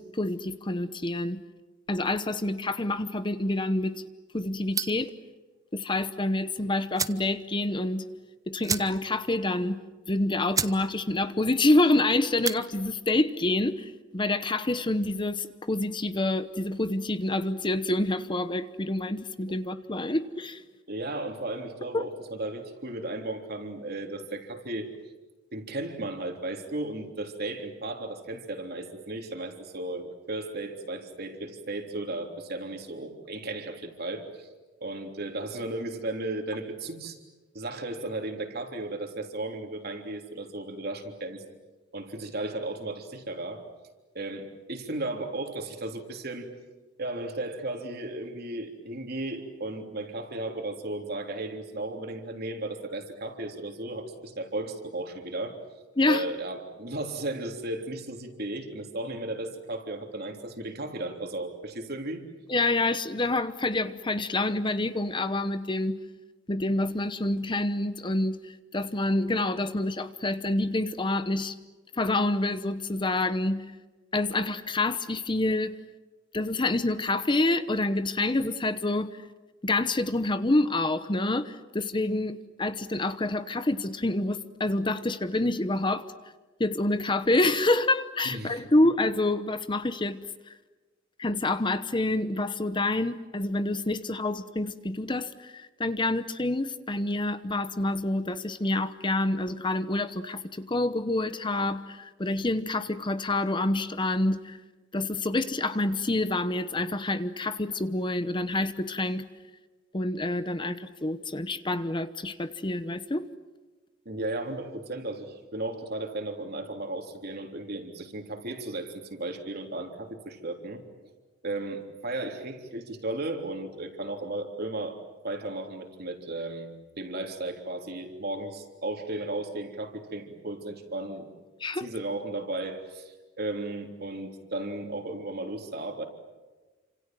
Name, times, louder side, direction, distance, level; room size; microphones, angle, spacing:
voice 1, 0.0-1.4 1.9-4.0 4.3-5.1 5.7-8.1 8.5-9.8 10.1-20.6 21.9-22.0 56.0-56.3 62.5-66.0 66.5-71.6 71.9-73.7 74.1-75.8 76.3-79.2 79.6-86.1 86.6-90.5 91.2-104.6 104.9-109.2 109.9-113.3 131.6-131.9, left 2 dB, 25° left, 0.9 m, -27 dB
sound 1, 4.7-5.1 6.4-6.5 6.9-7.3 7.6-7.7 8.0-8.1 8.6-9.2 9.6-9.7 10.2-10.3 10.5-10.8 11.1-11.5 12.2-12.6, right 5 dB, 15° right, 0.9 m, -31 dB
voice 2, 20.9-24.9 25.5-34.5 34.8-37.2 37.5-41.4 41.9-43.6 44.1-46.5 47.0-55.6 56.1-62.2 88.3-88.6 114.1-120.8 121.4-125.0 125.2-131.3 131.8-136.0, right 2 dB, 50° right, 3.5 m, -35 dB
29.0 x 27.0 x 7.7 m
head